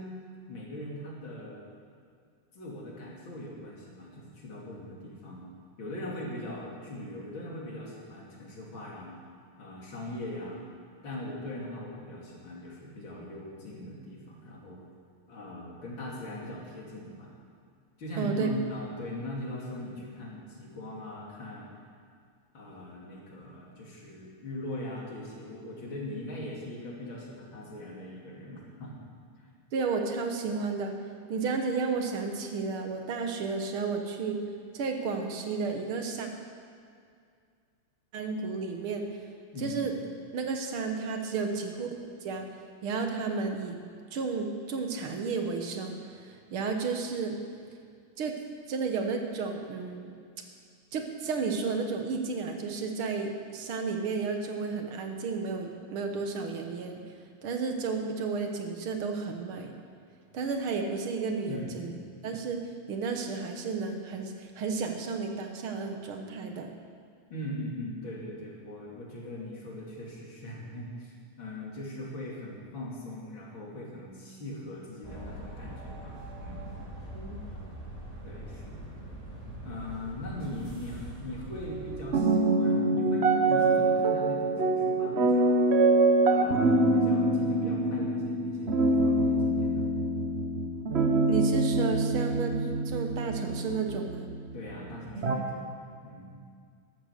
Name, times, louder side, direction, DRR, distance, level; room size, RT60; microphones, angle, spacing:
voice 1, 0.0-1.6 2.5-5.5 5.8-9.2 9.6-10.6 11.0-14.8 15.3-17.3 18.0-21.7 22.5-29.1 29.4-29.5 39.5-39.9 61.5-62.1 67.3-76.7 78.2-78.9 79.6-85.7 86.3-89.9 94.5-95.7 96.0-96.4, left 1 dB, 70° left, -3 dB, 3.5 m, -40 dB
voice 2, 18.2-18.5 29.7-31.0 31.3-34.4 34.7-36.3 38.1-39.1 39.6-39.9 40.3-41.9 42.2-42.5 42.8-43.8 44.1-47.4 48.2-48.4 48.7-50.1 50.9-57.0 57.4-59.7 60.3-61.9 62.2-62.6 62.9-66.7 77.1-77.4 91.3-92.6 92.9-94.3, right 4 dB, 85° right, 4 dB, 2.2 m, -32 dB
sound 1, 75.0-82.0, right 1 dB, 20° left, 4.7 m, -42 dB
sound 2, 81.5-95.4, right 2 dB, 40° right, 1.0 m, -25 dB
14.0 x 11.5 x 6.6 m, 2.2 s
omnidirectional pair, 2.3 m